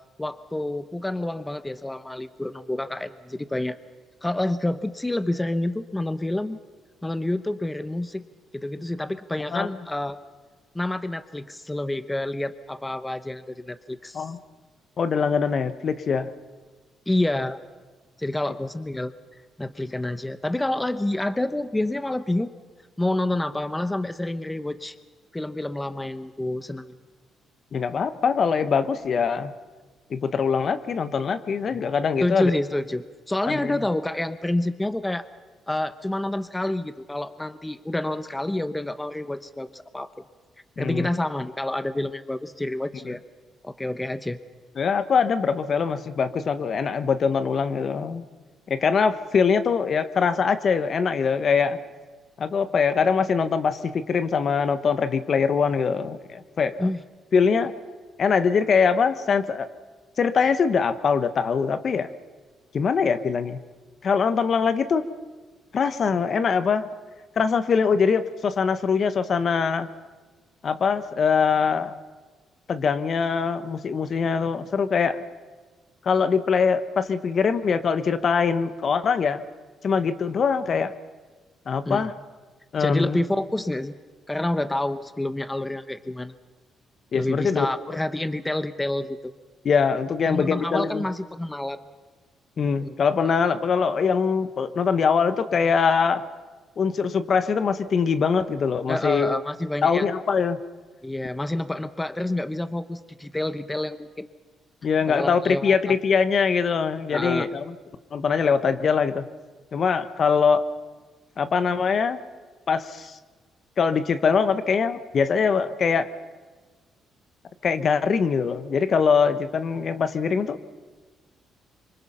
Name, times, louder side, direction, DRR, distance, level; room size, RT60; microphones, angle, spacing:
voice 1, 0.2-3.8 4.2-6.6 7.0-8.2 8.5-10.2 10.7-14.3 17.1-17.6 18.2-19.1 19.6-22.5 23.0-24.9 25.3-27.0 31.7-31.8 32.2-35.3 35.7-40.1 40.8-43.2 43.6-44.4 56.8-57.0 81.8-82.1 82.8-84.0 84.3-86.3 87.1-89.2 90.2-91.8 92.8-92.9 98.9-100.1 101.0-104.3 105.1-106.0 107.1-107.5, left 1 dB, 10° left, 12 dB, 0.9 m, -28 dB
voice 2, 15.0-16.3 27.7-29.5 30.1-32.5 33.5-33.8 40.8-41.1 44.8-48.3 48.7-51.8 52.4-56.9 57.3-57.7 58.2-59.7 60.2-62.1 62.7-63.6 64.0-65.0 65.7-66.9 67.4-69.9 70.6-71.9 72.7-75.2 76.0-79.4 79.8-80.9 81.7-82.1 82.7-83.2 87.1-87.7 89.6-91.0 92.6-96.2 96.8-99.3 99.8-100.6 104.8-107.7 108.1-109.2 109.7-110.6 111.4-112.2 112.7-113.1 113.8-116.1 117.6-120.6, left 6 dB, 50° left, 12 dB, 1.2 m, -23 dB
25.5 x 23.5 x 5.7 m, 1.4 s
cardioid pair, 90°, 0 cm